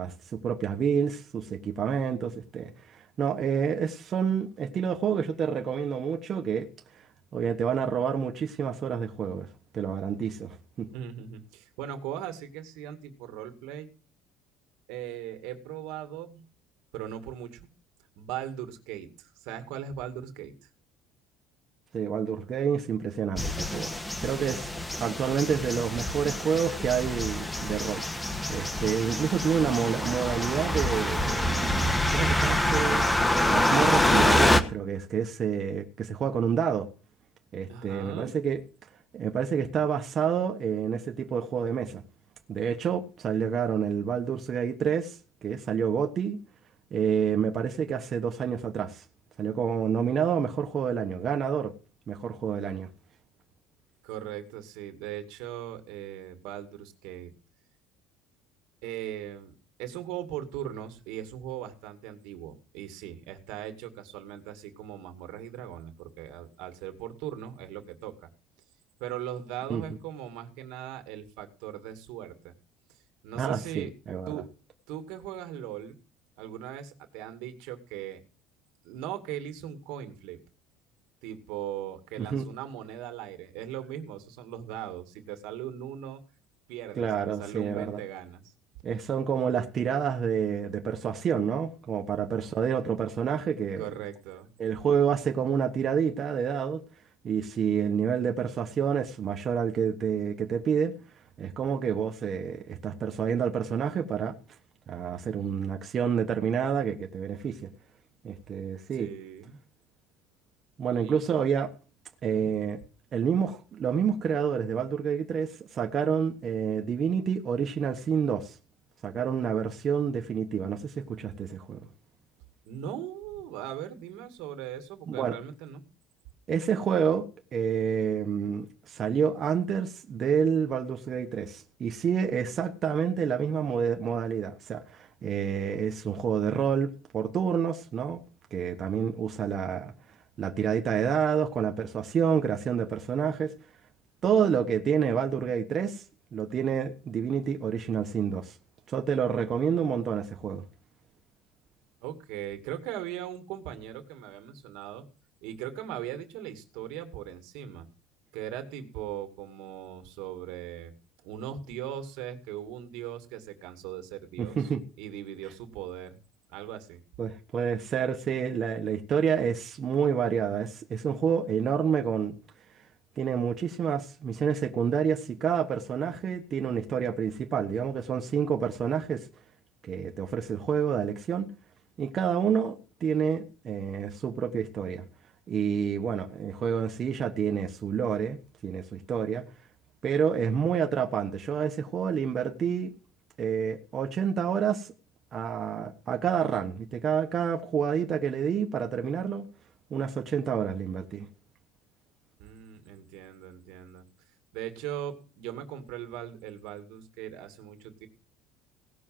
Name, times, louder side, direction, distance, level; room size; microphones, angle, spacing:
voice 1, 0.0-6.7 6.9-7.0 7.3-9.5 9.7-10.9 21.9-23.9 24.2-24.7 25.0-28.0 28.5-33.1 33.5-36.9 37.5-38.6 39.1-42.0 42.5-46.4 46.9-49.0 49.4-51.7 52.1-52.9 69.7-69.8 73.4-74.4 82.2-82.4 87.0-88.0 88.8-93.8 94.6-96.8 97.2-100.9 101.4-104.3 104.9-107.7 108.2-109.1 110.8-111.7 112.2-112.8 113.1-118.6 119.0-121.8 125.1-125.3 126.5-138.2 138.5-139.9 140.4-143.5 144.2-146.0 146.3-148.6 148.9-150.6 164.4-164.8 167.2-172.4 173.2-179.3 179.8-181.5 182.0-185.0 185.5-188.4 188.6-189.4 190.0-192.9 193.4-194.9 195.3-199.4 199.9-201.3, right 7 dB, 35° right, 1.3 m, -28 dB
voice 2, 10.9-13.9 14.9-16.4 16.9-17.7 18.2-20.5 24.2-24.8 37.7-38.4 54.0-57.3 58.8-68.3 69.0-72.5 73.2-73.9 74.3-74.5 74.9-76.0 76.4-78.2 78.8-80.4 81.2-86.2 86.7-88.5 93.8-94.5 109.0-109.6 111.0-111.2 112.3-112.6 122.6-125.8 152.0-155.1 155.4-157.9 158.3-160.9 161.2-164.7 165.0-166.2 166.5-167.0 202.4-204.0 204.5-208.1, right 11 dB, 70° right, 2.3 m, -39 dB
sound 1, 23.4-34.6, left 1 dB, 10° left, 1.3 m, -26 dB
17.5 x 6.3 x 7.7 m
cardioid pair, 150°, 0 cm